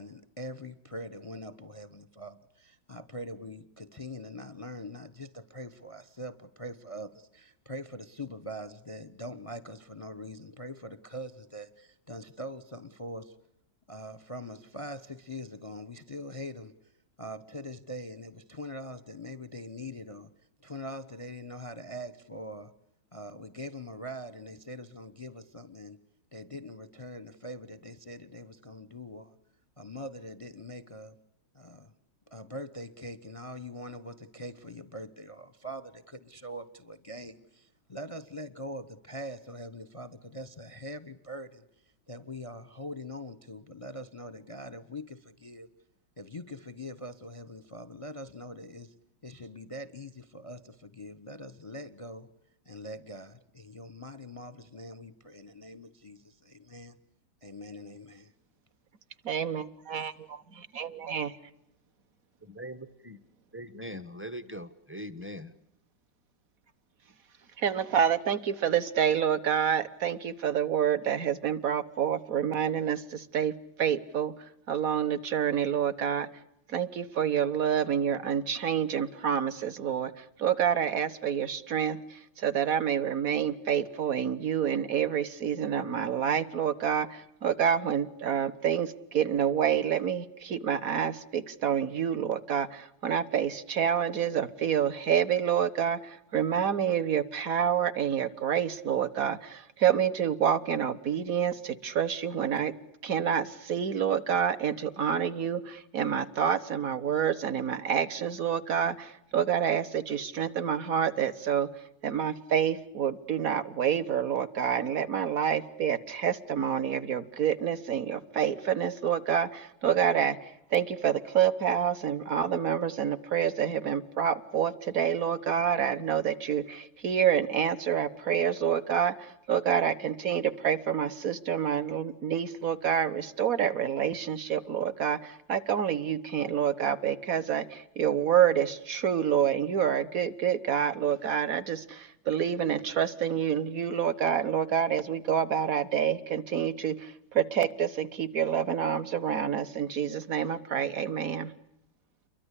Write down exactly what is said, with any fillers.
In every prayer that went up, oh Heavenly Father, I pray that we continue to not learn, not just to pray for ourselves, but pray for others. Pray for the supervisors that don't like us for no reason. Pray for the cousins that done stole something for us, uh, from us five, six years ago, and we still hate them uh, to this day. And it was twenty dollars that maybe they needed, or twenty dollars that they didn't know how to ask for. Uh, we gave them a ride, and they said it was going to give us something, and they didn't return the favor that they said that they was going to do, or a mother that didn't make a, uh, a birthday cake, and all you wanted was a cake for your birthday, or a father that couldn't show up to a game. Let us let go of the past, oh Heavenly Father, because that's a heavy burden that we are holding on to. But let us know that, God, if we can forgive, if you can forgive us, oh Heavenly Father, let us know that it's, it should be that easy for us to forgive. Let us let go and let God. In your mighty, marvelous name we pray. In the name of Jesus, amen, amen, and amen. Amen, amen. In the name of Jesus, amen. Let it go, amen. Heavenly Father, thank you for this day, Lord God. Thank you for the word that has been brought forth, reminding us to stay faithful along the journey, Lord God. Thank you for your love and your unchanging promises, Lord. Lord God, I ask for your strength so that I may remain faithful in you in every season of my life, Lord God. Lord God, when uh, things get in the way, let me keep my eyes fixed on you, Lord God. When I face challenges or feel heavy, Lord God, remind me of your power and your grace, Lord God. Help me to walk in obedience, to trust you when I cannot see, Lord God, and to honor you in my thoughts and my words and in my actions, Lord God. Lord God, I ask that you strengthen my heart that so that my faith will do not waver, Lord God, and let my life be a testimony of your goodness and your faithfulness, Lord God. Lord God, I thank you for the clubhouse and all the members and the prayers that have been brought forth today, Lord God. I know that you hear and answer our prayers, Lord God. Lord God, I continue to pray for my sister, my niece, Lord God. Restore that relationship, Lord God, like only you can, Lord God, because I, your word is true, Lord, and you are a good, good God, Lord God. I just believing and trusting you, you, Lord God. And Lord God, as we go about our day, continue to protect us and keep your loving arms around us. In Jesus' name I pray, amen.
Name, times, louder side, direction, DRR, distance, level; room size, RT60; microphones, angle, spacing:
voice 1, 0.0-13.3 13.9-16.7 17.2-20.3 20.6-22.7 23.1-26.0 26.3-29.3 29.8-31.2 31.5-31.9 32.3-41.6 42.1-45.7 46.2-48.9 49.2-52.3 52.6-57.0 57.4-58.3, equal, 25° left, 14 dB, 0.8 m, -43 dB
voice 2, 59.2-59.6 59.9-60.1 60.8-61.3 67.6-73.5 73.8-74.3 74.7-76.3 76.7-102.7 103.0-111.7 112.0-151.5, right 8 dB, 45° right, 13 dB, 1.6 m, -28 dB
voice 3, 62.5-63.2 63.5-65.5, equal, 10° right, 14 dB, 0.8 m, -41 dB
29.5 x 23.5 x 8.4 m, 0.78 s
omnidirectional pair, 2.2 m